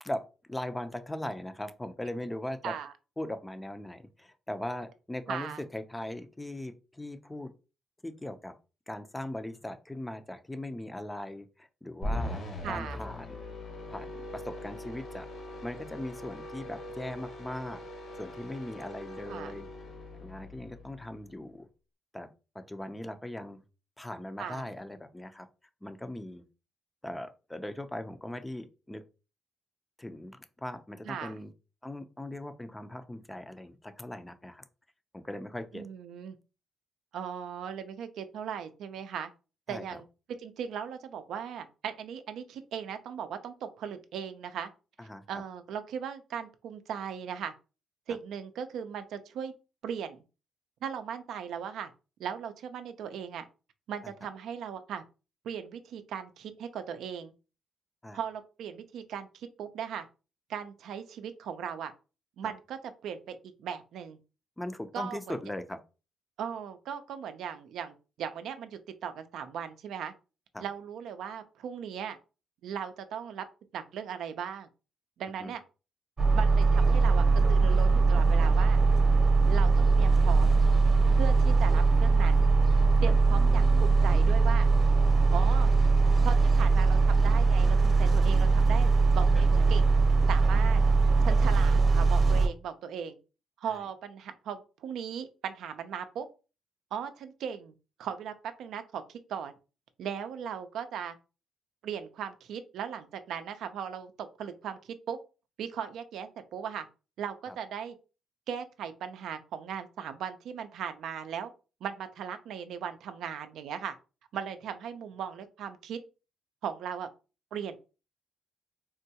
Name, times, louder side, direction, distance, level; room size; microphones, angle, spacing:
voice 1, 0.0-2.7 3.2-7.5 8.0-8.5 8.9-12.4 12.7-13.4 13.9-15.3 15.6-17.8 18.2-19.7 20.2-21.7 22.1-22.3 22.5-23.6 24.0-25.5 25.8-26.4 27.0-29.0 30.0-31.5 31.8-34.6 35.1-35.9 39.7-40.0 45.1-45.2 58.0-58.2 62.4-62.5 64.6-65.8 70.5-70.6 75.4-75.5 83.3-83.9 93.7-93.8 107.5-107.6, left 1 dB, 10° left, 0.4 m, -39 dB
voice 2, 5.3-5.6 12.6-13.0 19.3-19.5 24.4-24.7 31.0-31.3 35.7-36.4 37.1-39.3 39.7-40.1 40.4-44.7 45.3-47.5 48.1-49.5 49.8-50.2 50.8-51.9 52.2-53.4 53.9-55.0 55.4-57.3 58.1-60.1 60.5-61.9 62.4-64.2 64.9-65.4 66.4-70.1 70.6-72.2 72.6-73.4 73.7-74.7 75.2-75.6 76.3-78.8 79.5-80.5 81.2-82.4 83.0-84.7 85.3-85.7 86.2-90.0 90.3-90.8 91.2-93.2 93.6-96.3 96.9-97.7 98.0-99.5 100.0-101.2 101.8-105.2 105.6-106.9 107.2-107.9 108.5-111.5 111.8-114.0 114.3-116.0 116.6-117.1 117.5-117.8, right 8 dB, 75° right, 0.4 m, -38 dB
sound 1, 12.0-21.4, left 1 dB, 60° left, 1.0 m, -41 dB
sound 2, 76.2-92.5, right 4 dB, 30° right, 0.8 m, -22 dB
3.6 x 2.2 x 2.7 m
cardioid pair, 90°, 0 cm